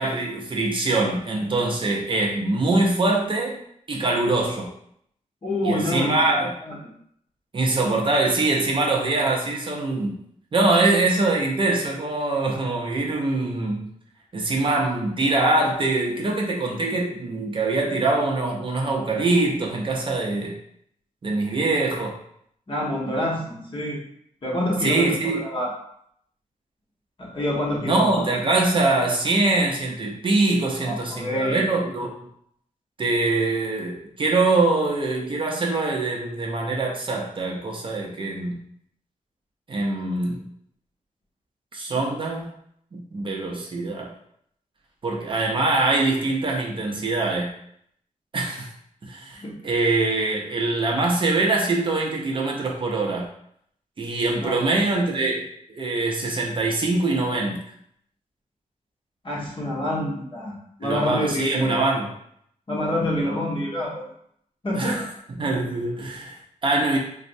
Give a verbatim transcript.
fricción, entonces es muy fuerte y caluroso. Y Uy, no, no, encima no. insoportable, sí, encima los días así son... No, es- eso es intenso, es como, como vivir un... Encima tira arte, creo que te conté que, que había tirado unos, unos eucaliptos en casa de, de mis viejos. Nada, un montonazo, sí. ¿Pero cuántos Sí, kilómetros por hora sí. va? Digo, ¿cuántos No, kilómetros? te alcanza cien ciento y pico, ciento Ah, cincuenta. A ver, bueno. lo- lo- te, quiero, eh, quiero hacerlo de, de- de manera exacta, cosa de que en sonda, velocidad. Porque además hay distintas intensidades. Eh, el- la más severa, ciento veinte kilómetros por hora. Y en No, promedio entre eh, sesenta y cinco y noventa. ah, es una banda. Va La más rápido más, sí, es una que, banda. va más rápido que los bondi de acá, boludo. Ah, no,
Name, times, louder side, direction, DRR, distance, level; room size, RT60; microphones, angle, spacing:
voice 1, 0.0-3.6 3.9-4.7 5.6-6.5 7.5-10.1 10.5-13.9 14.3-20.6 21.2-22.2 24.8-25.5 27.8-32.1 33.0-38.6 39.7-40.4 41.7-42.5 42.9-44.1 45.0-47.5 48.3-48.7 49.0-53.3 54.0-57.6 60.8-62.1 64.7-65.1 65.4-67.0, right 2 dB, 40° right, -1 dB, 0.5 m, -23 dB
voice 2, 5.4-6.2 6.6-6.8 22.7-24.0 24.4-25.7 27.2-28.2 30.8-31.6 49.4-49.6 54.4-54.6 59.2-61.8 62.7-64.1 64.6-65.0, left 1 dB, 40° left, -5 dB, 0.9 m, -27 dB
4.2 x 2.0 x 2.6 m, 0.69 s
wide cardioid pair, 160°, 14 cm